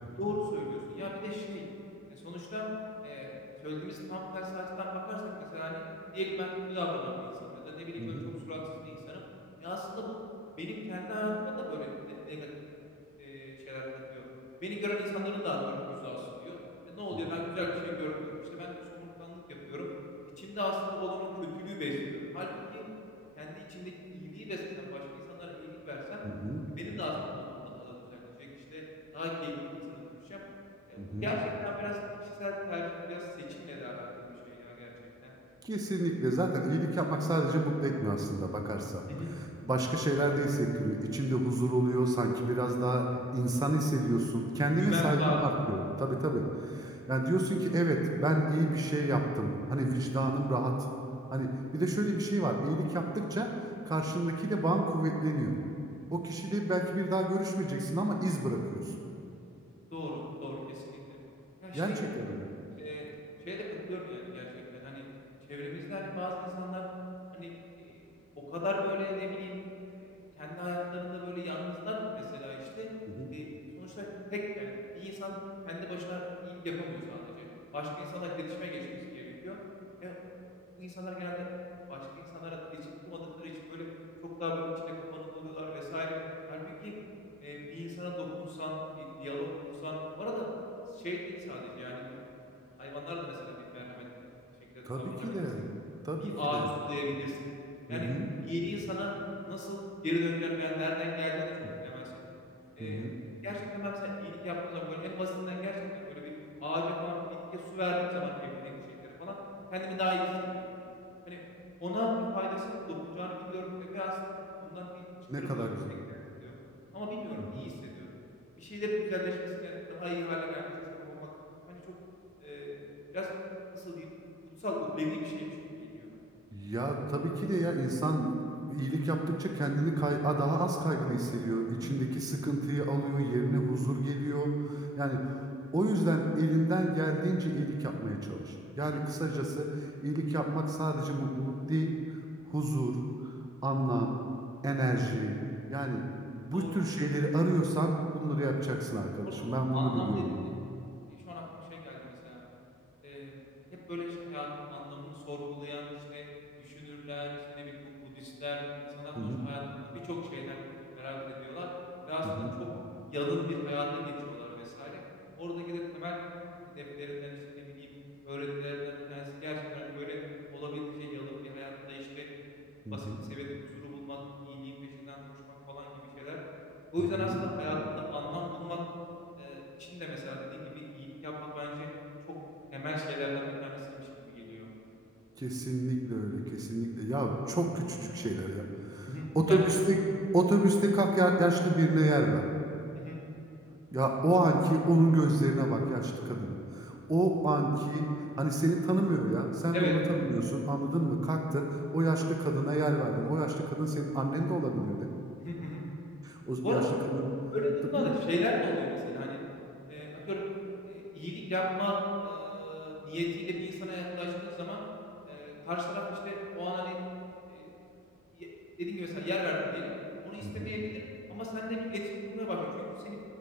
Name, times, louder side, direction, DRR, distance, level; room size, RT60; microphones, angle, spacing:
voice 1, 0.2-1.7 2.1-2.7 3.0-3.3 3.6-5.8 6.1-8.2 8.5-9.2 9.6-10.2 10.6-12.5 13.2-14.2 14.6-16.6 16.9-19.9 20.4-22.8 23.4-26.2 26.8-28.8 29.1-30.4 30.9-34.9 35.2-35.3 39.1-39.3 44.8-45.4 59.9-61.2 61.6-62.0 62.8-63.1 63.4-65.0 65.5-66.8 67.3-68.0 68.4-69.6 69.9-72.9 73.3-73.5 73.8-77.4 77.7-79.6 80.0-80.2 80.7-81.5 81.9-83.9 84.2-86.2 86.5-87.0 87.4-89.5 89.8-90.5 90.9-92.2 92.8-94.0 94.7-95.7 96.2-97.5 97.9-98.1 98.5-99.1 99.4-102.2 102.8-103.1 103.4-106.3 106.6-108.7 109.0-109.4 109.7-110.6 111.2-111.4 111.8-115.0 115.3-115.7 116.1-116.5 116.9-118.2 118.6-121.3 121.7-121.9 122.4-122.8 123.1-123.3 123.7-124.1 124.6-126.1 131.8-131.9 138.8-139.0 146.5-146.7 149.2-149.5 149.7-150.4 151.1-152.4 153.0-153.4 153.9-156.3 156.6-158.6 159.0-159.6 160.0-160.6 160.9-161.7 162.1-162.7 163.1-165.0 165.4-166.2 166.7-167.9 168.2-170.2 170.5-172.3 172.9-175.2 175.7-176.4 176.9-178.8 179.4-181.9 182.7-184.7 189.0-189.6 193.0-193.2 199.7-199.9 205.4-205.8 206.6-206.9 207.5-209.4 209.9-210.5 210.9-214.8 215.3-217.0 217.5-217.7 218.3-218.5 218.8-219.9 220.2-221.0 221.3-223.2, left 1 dB, 35° left, -2 dB, 0.8 m, -37 dB
voice 2, 26.2-26.6 31.0-31.3 35.6-50.7 51.3-51.5 51.7-53.5 53.9-55.5 56.1-58.9 61.7-62.4 73.1-73.3 94.9-95.6 96.0-96.7 97.9-98.3 102.8-103.1 115.3-115.8 117.4-117.6 126.5-135.5 135.7-142.2 142.5-143.0 143.6-144.2 144.6-145.4 145.7-146.0 146.3-150.4 159.2-159.4 162.4-162.5 172.9-173.2 177.2-177.4 185.4-190.0 190.3-192.4 193.9-198.1 198.4-205.1 206.2-206.8 207.1-207.3 208.0-208.1 220.4-220.7, right 1 dB, 15° right, 3 dB, 0.4 m, -30 dB
6.8 x 3.3 x 5.1 m, 2.7 s
head